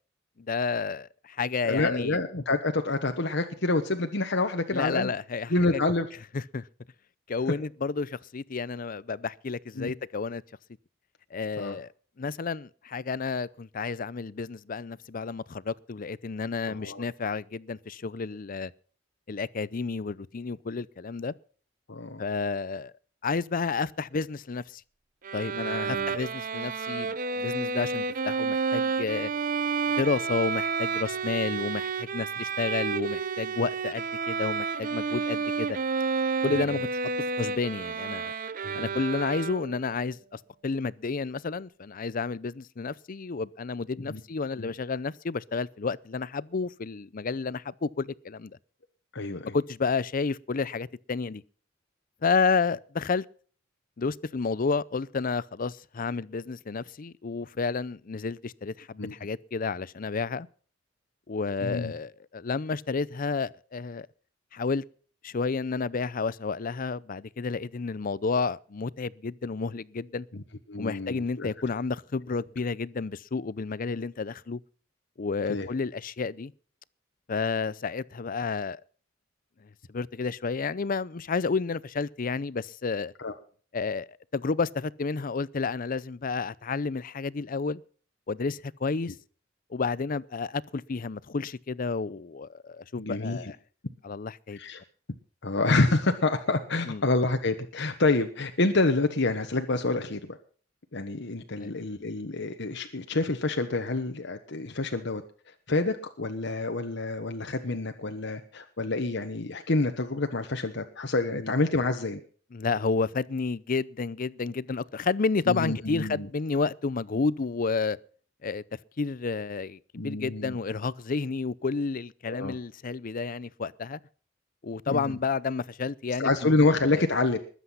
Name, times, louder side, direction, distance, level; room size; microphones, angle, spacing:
voice 1, 0.4-2.2 4.7-5.8 6.3-6.6 7.3-10.4 11.3-11.9 12.2-18.7 19.3-21.3 22.2-22.9 23.2-24.8 25.3-29.3 30.0-35.8 36.4-38.3 38.8-48.6 49.5-51.4 52.2-53.3 54.0-60.5 61.3-64.1 64.5-64.8 65.2-70.3 70.8-74.6 75.2-76.5 77.3-78.8 79.9-83.1 83.7-87.8 88.3-89.1 89.7-93.6 94.0-94.6 96.9-97.0 101.6-101.7 111.4-111.5 112.5-118.0 118.4-118.6 119.0-124.0 124.6-126.5 126.9-127.0, left 4 dB, 45° left, 0.5 m, -31 dB
voice 2, 1.6-5.1 5.5-6.1 9.8-9.9 11.6-11.8 16.7-17.0 21.9-22.2 25.5-26.2 38.6-38.9 44.1-44.2 44.6-44.7 49.1-49.6 59.0-59.1 61.6-61.9 70.3-70.4 70.7-71.5 75.5-75.7 83.2-83.3 93.0-93.5 94.5-94.8 95.4-100.4 100.9-105.2 105.7-112.2 115.5-116.3 120.0-120.6 122.3-122.6 124.9-125.2 126.2-127.4, left 2 dB, 65° left, 1.2 m, -27 dB
Bowed string instrument, 25.2-39.9, right 5 dB, 45° right, 0.7 m, -30 dB
20.5 x 8.1 x 5.7 m
head